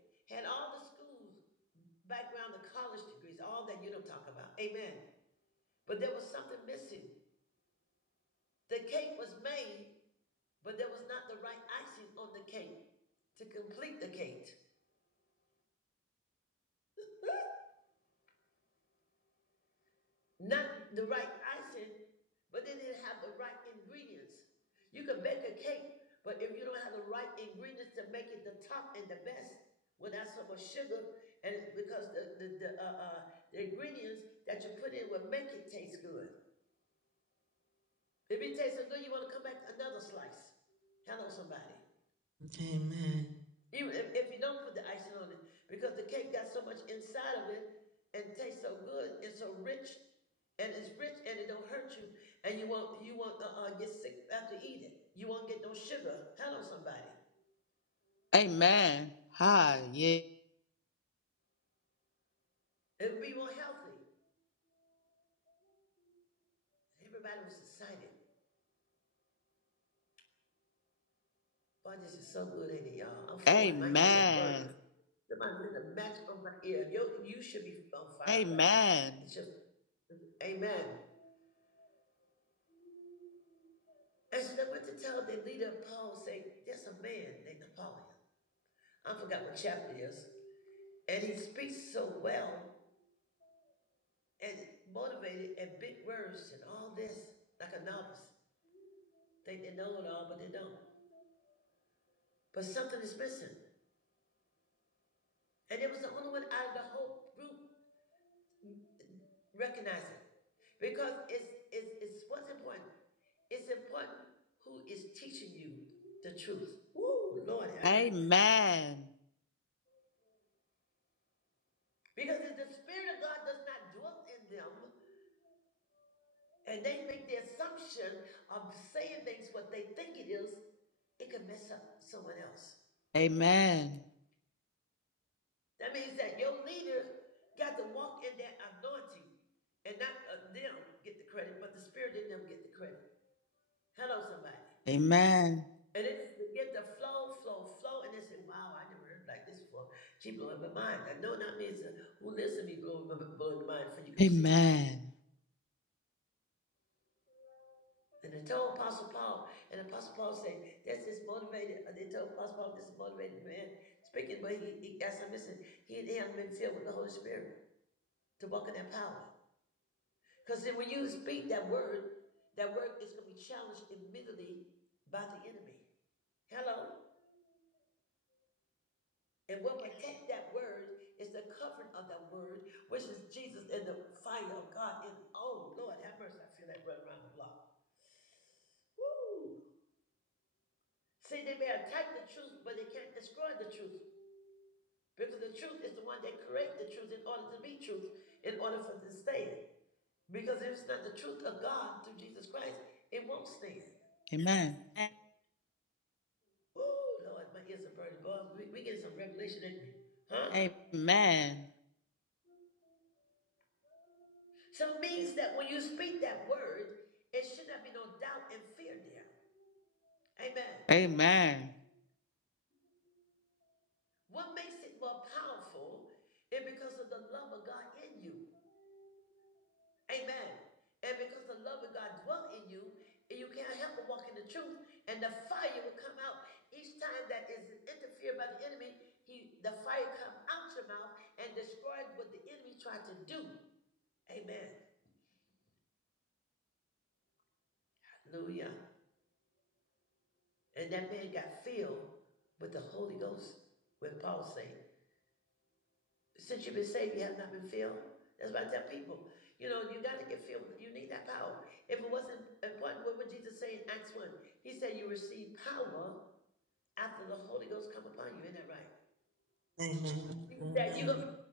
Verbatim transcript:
had all the schools, background, the college degrees, all that you don't talk about. Amen. But there was something missing. The cake was made, but there was not the right icing on the cake to complete the cake. Not the right icing, but they didn't have the right ingredients. You can bake a cake, but if you don't have the right ingredients to make it the top and the best, without so much sugar, and it's because the, the, the, uh, uh, the ingredients that you put in will make it taste good. If it tastes so good, you want to come back to another slice. Hello, somebody. Amen. Even if, if you don't put the icing on it, because the cake got so much inside of it and tastes so good, it's so rich, and it's rich, and it don't hurt you, and you won't you won't uh, uh, get sick after you eat it. You won't get no sugar. Hello, somebody. Amen. Hi, yeah. It will be more healthy. Everybody was excited. Boy, this is so good, ain't it, y'all? I'm full. Amen. Somebody put a match on my ear. You, you should be on fire. Amen. It's just, amen. And so they went to tell the leader, Paul, say, there's a man named Napoleon. I forgot what chapter it is. And he speaks so well and motivated and big words and all this, like a novice. Think they know it all, but they don't. But something is missing. And it was the only one out of the whole group recognizing. Because it's, it's, it's what's important. It's important who is teaching you the truth. Woo, Lord. Amen. Because if the Spirit of God does not dwell in them, and they make the assumption of saying things what they think it is, it can mess up someone else. Amen. That means that your leader got to walk in that anointing, and not uh, them get the credit, but the Spirit in them get the credit. Hello, somebody. Amen. And it's to get the flow, flow, flow, and they say, wow, I never heard like this before. She blew my mind. I know not means uh, who listen to me blow my mind for you. Amen. And they told Apostle Paul, and Apostle Paul said, that's this motivated, they told Apostle Paul, this is motivated man speaking, but he, he got some missing. He, he hadn't been filled with the Holy Spirit to walk in that power. Because then when you speak that word, that word is going to be challenged immediately by the enemy. Hello? And what protect that word is the covering of that word, which is Jesus and the fire of God. And oh, Lord, have mercy, I feel that running around the block. Woo! See, they may attack the truth, but they can't destroy the truth. Because the truth is the one that creates the truth in order to be truth, in order for it to stay. Because if it's not the truth of God through Jesus Christ, it won't stand. Amen. Oh, Lord, my ears are burning. Boy, we, we get some revelation in me. Huh? Amen. So it means that when you speak that word, it should not be no doubt and fear there. Amen. Amen. What makes it more powerful is because of the love of God in you. Amen. And because the love of God dwells in you, and you can't help but walk in the truth, and the fire will come out. Each time that is interfered by the enemy, he, the fire comes out your mouth and destroys what the enemy tried to do. Amen. Hallelujah. And that man got filled with the Holy Ghost, when Paul said, since you've been saved, you have not been filled. That's why I tell people, you know, you got to get filled. You need that power. If it wasn't important, what would Jesus say in Acts one? He said you receive power after the Holy Ghost come upon you. Isn't that right? Amen. That you're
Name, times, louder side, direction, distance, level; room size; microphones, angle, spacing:
voice 1, 0.3-1.3 1.7-5.0 5.9-7.0 8.7-9.9 10.6-12.7 13.4-14.5 17.0-17.5 20.4-21.9 22.5-24.4 24.9-25.8 26.2-29.5 30.0-31.0 31.4-33.2 33.5-36.3 38.3-40.5 41.1-41.8 43.7-47.6 48.1-50.0 50.6-57.1 63.0-64.0 65.5-66.1 67.0-68.1 71.8-74.6 75.3-78.9 79.3-79.4 80.1-81.4 81.7-81.9 82.7-83.7 83.9-88.0 89.0-92.9 93.4-93.6 94.4-97.3 97.6-98.3 98.6-101.2 102.5-103.5 105.7-110.2 110.6-111.5 111.7-112.8 113.5-114.2 114.6-118.0 119.9-120.0 122.2-125.5 126.0-126.1 126.4-130.5 131.2-132.7 135.8-139.3 139.8-142.9 144.0-144.9 145.9-154.4 157.3-157.8 158.1-167.5 168.4-169.2 170.5-172.0 172.5-174.6 175.1-175.7 176.5-177.6 179.5-187.5 189.0-189.5 191.2-194.7 195.2-199.6 200.3-202.8 203.1-204.4 206.7-211.1 212.5-213.0 213.9-216.9 217.3-219.7 220.0-220.8 223.0-223.1 224.3-226.0 226.5-228.4 228.7-229.5 229.8-230.6 231.0-238.9 239.3-243.5 244.3-244.7 248.0-248.8 250.7-252.0 252.6-253.5 254.0-254.7 256.3-258.0 258.4-264.3 264.6-266.1 267.0-268.9 270.5-271.2, left 2 dB, 45° left, 4.9 m, -43 dB
voice 2, 42.5-43.3 269.8-271.2, right 1 dB, 85° right, 4.8 m, -39 dB
voice 3, 58.3-59.1 59.4-60.2 73.5-74.6 78.3-79.2 117.8-119.1 133.1-134.0 144.9-145.7 154.2-155.1 204.3-205.1 210.5-211.6 220.9-221.7, left 4 dB, 70° left, 0.9 m, -28 dB
20.0 x 19.5 x 8.7 m
head